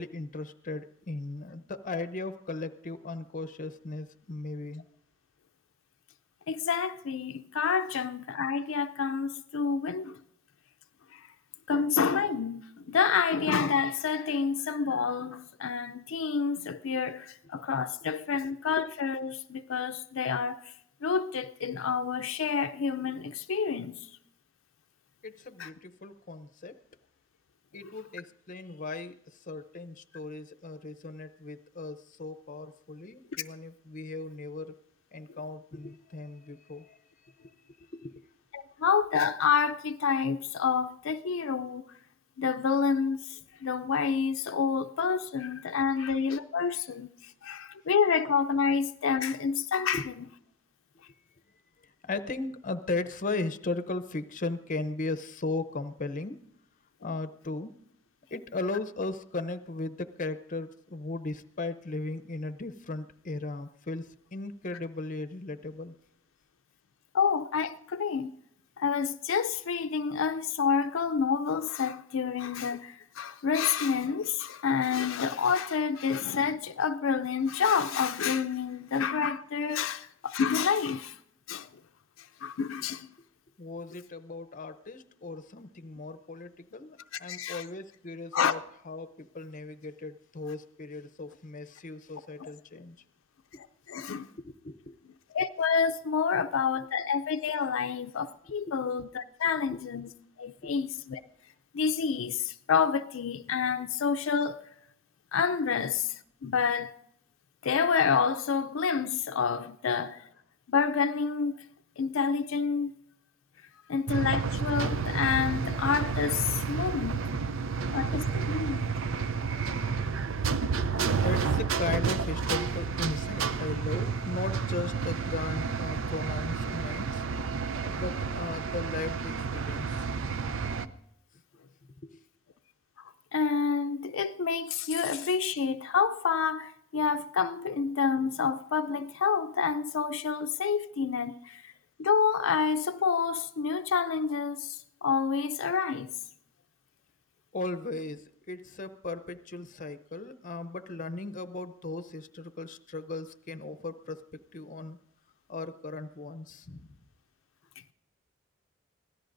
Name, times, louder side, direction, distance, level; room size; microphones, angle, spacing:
voice 1, 0.0-4.8 25.2-26.8 27.7-34.7 35.1-37.0 37.4-37.5 37.9-38.2 49.9-50.1 51.8-56.4 57.0-57.7 58.3-65.9 83.6-88.6 88.9-93.0 94.4-95.0 96.4-96.5 98.7-98.8 99.4-99.9 100.6-100.8 121.2-127.2 127.8-130.2 132.0-132.1 147.5-154.2 154.5-155.0 155.5-156.9, left 3 dB, 40° left, 0.7 m, -37 dB
voice 2, 6.5-10.2 11.1-11.3 11.7-20.7 21.0-24.0 25.6-25.7 38.5-41.8 42.4-50.1 67.1-68.3 68.8-81.2 81.5-81.7 82.2-83.1 87.3-87.6 88.3-88.6 92.4-92.5 93.6-94.3 95.3-100.1 100.4-101.2 101.7-104.6 105.3-107.0 107.6-110.3 110.7-111.6 112.0-112.9 113.9-117.3 117.9-118.9 133.3-141.7 142.0-146.1, left 6 dB, 80° left, 0.5 m, -28 dB
sound 1, 114.1-130.9, right 5 dB, 75° right, 0.6 m, -30 dB
24.0 x 17.0 x 2.6 m
head